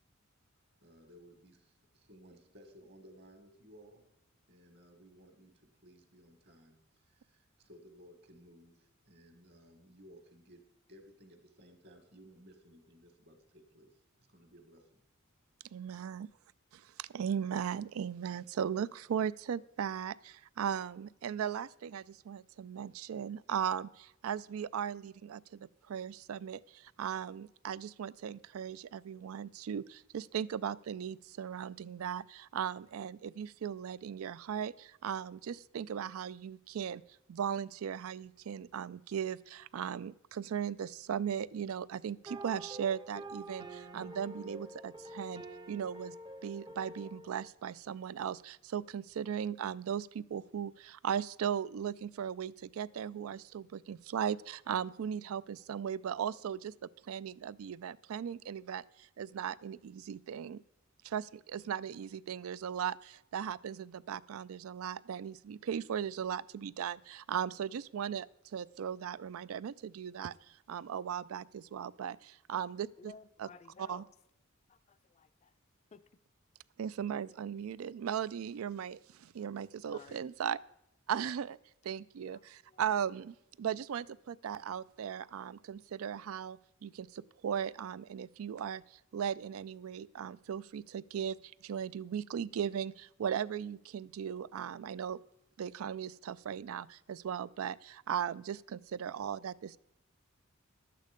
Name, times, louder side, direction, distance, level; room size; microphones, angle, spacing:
voice 1, 0.8-4.0 4.5-6.8 7.1-8.8 9.0-10.6 10.9-13.9 14.3-14.8, equal, 55° right, 1.7 m, -58 dB
voice 2, 15.7-16.3 16.7-37.0 37.3-46.2 46.4-56.7 57.0-60.6 61.0-68.3 68.5-73.1 73.4-73.5 73.8-74.0 76.8-80.6 81.1-81.6 81.8-95.2 95.6-99.8, right 8 dB, 85° right, 0.4 m, -38 dB
sound 1, 42.2-47.5, right 1 dB, 20° right, 0.5 m, -47 dB
voice 3, 73.0-74.1 74.7-75.5 75.9-76.2 79.9-80.3 82.3-82.4 82.7-82.8, left 5 dB, 35° left, 0.4 m, -55 dB
11.5 x 8.5 x 5.0 m
head